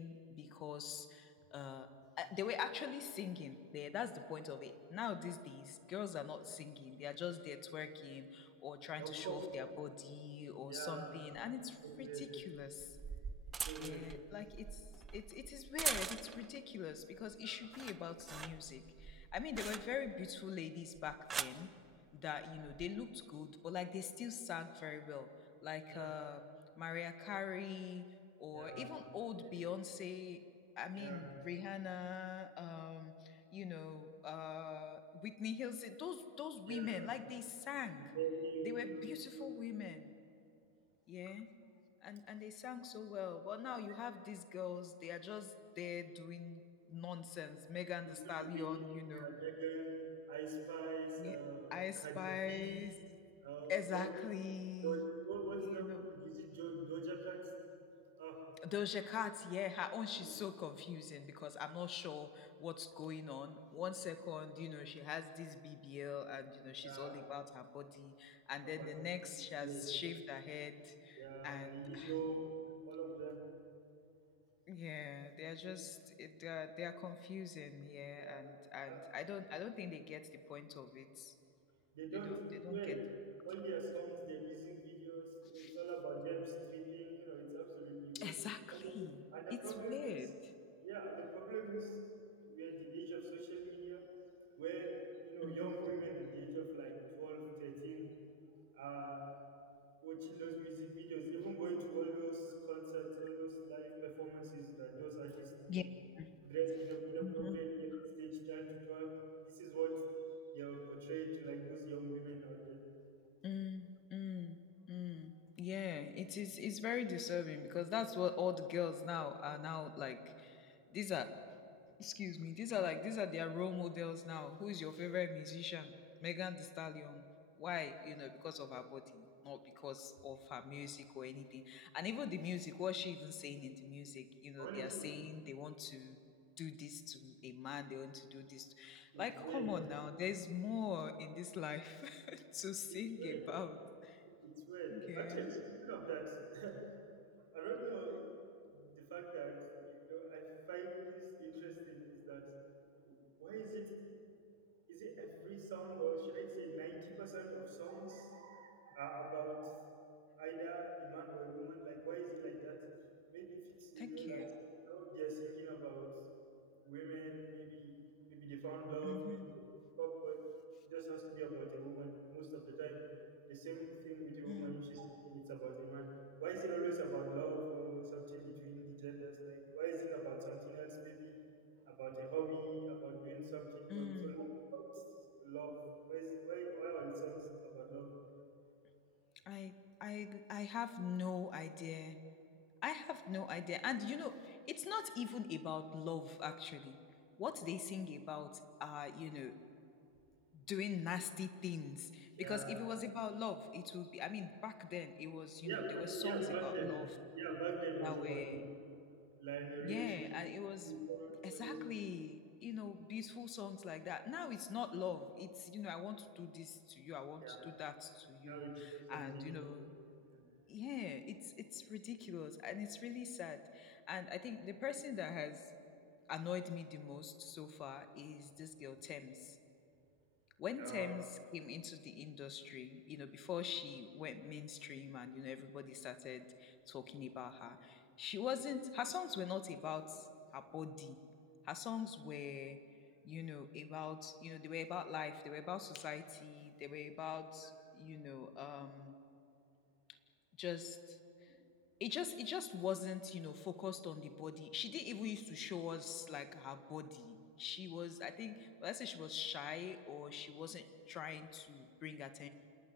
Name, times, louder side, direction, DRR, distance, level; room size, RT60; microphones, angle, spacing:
voice 1, 0.0-1.9 2.2-13.0 13.8-14.9 15.1-21.7 22.1-25.3 25.6-26.4 26.8-28.1 28.4-30.4 30.8-38.1 38.6-40.1 41.1-41.5 42.0-46.6 46.9-49.3 51.2-51.4 51.7-52.9 53.7-55.0 55.6-56.0 58.6-72.1 74.7-81.3 82.3-83.0 85.5-85.8 88.1-89.2 89.5-89.6 89.9-90.3 95.4-95.8 105.7-105.8 106.2-106.3 107.2-107.6 113.4-114.6 114.9-121.3 122.0-125.9 126.2-127.2 127.6-136.2 136.6-143.8 144.0-144.2 144.9-145.5 164.0-164.5 169.0-169.5 174.5-174.8 183.9-184.4 189.5-189.7 190.0-192.2 192.8-197.0 197.4-198.5 198.8-199.6 200.5-207.1 208.0-208.6 209.8-211.0 211.4-219.9 220.7-225.6 226.3-229.6 230.6-231.3 231.5-240.3 240.5-241.2 241.6-242.8 243.2-249.1 250.6-251.5 252.0-262.5, left 8 dB, 40° left, 10 dB, 1.8 m, -44 dB
voice 2, 9.0-9.4 10.6-11.2 11.8-12.3 13.6-14.1 17.4-17.6 25.9-26.1 28.5-28.9 29.4-29.6 30.9-31.3 36.7-37.1 38.1-39.0 39.3-39.4 48.0-48.7 49.1-50.0 50.3-52.2 52.4-52.7 53.4-54.1 54.8-57.5 58.2-58.4 60.1-60.3 66.8-67.2 68.6-68.9 69.6-69.9 71.2-72.5 72.8-73.4 78.2-78.4 78.9-79.0 81.9-83.0 83.4-88.3 88.7-88.9 89.3-90.3 90.8-92.0 92.4-94.1 94.6-98.1 98.7-99.2 100.0-105.8 106.4-107.9 108.2-110.0 110.5-112.8 134.6-135.1 139.1-139.7 142.9-143.4 144.3-146.8 147.5-148.3 148.7-152.5 153.0-153.9 154.9-159.8 160.4-162.8 163.3-164.5 164.9-166.2 166.8-168.0 168.3-169.5 170.0-173.0 173.5-176.1 176.4-181.4 181.9-184.4 184.7-185.0 185.4-185.8 186.1-188.1 194.9-195.1 202.4-202.7 205.6-206.9 207.3-208.6 209.4-210.4 210.8-211.8 217.4-217.6 218.4-219.7 220.3-220.4 230.8-231.1, right 4 dB, 70° right, 3 dB, 5.9 m, -44 dB
sound 1, 11.3-11.4 12.6-16.6 17.0-17.3 17.6-20.2 21.0-21.6 22.5-22.9, right 6 dB, 20° right, 0.7 m, -44 dB
28.0 x 19.0 x 9.6 m, 2.6 s
hypercardioid pair, 105°, 0 cm